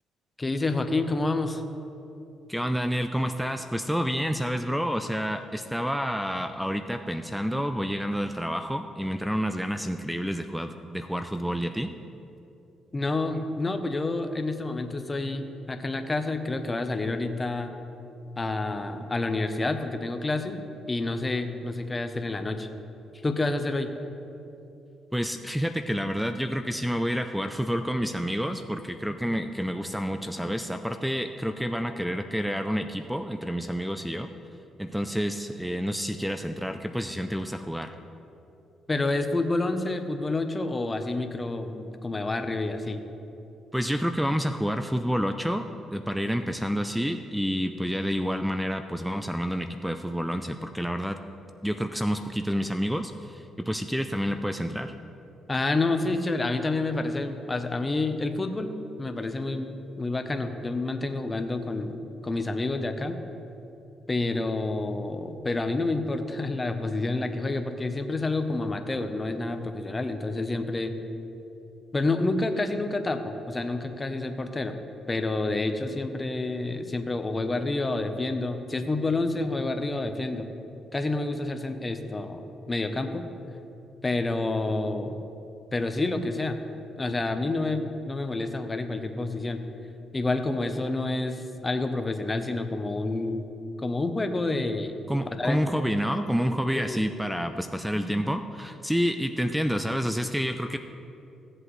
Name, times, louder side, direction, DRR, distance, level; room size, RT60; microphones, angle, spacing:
voice 1, 0.4-1.6 12.9-17.8 18.4-20.6 20.9-22.7 23.2-23.9 38.9-43.0 55.5-62.0 62.2-63.2 64.1-70.9 71.9-74.7 75.1-80.5 80.9-82.4 82.7-83.3 84.0-85.2 85.7-86.6 87.0-89.6 90.1-93.5 93.8-94.9 95.4-95.6 96.7-97.0, left 2 dB, 25° left, 7 dB, 0.8 m, -28 dB
voice 2, 2.5-11.9 25.1-34.3 34.8-37.9 43.7-45.6 45.9-51.2 51.6-54.9 95.1-100.8, equal, 5° right, 7 dB, 0.4 m, -29 dB
16.0 x 7.7 x 3.2 m, 2.9 s
cardioid pair, 90°, 0 cm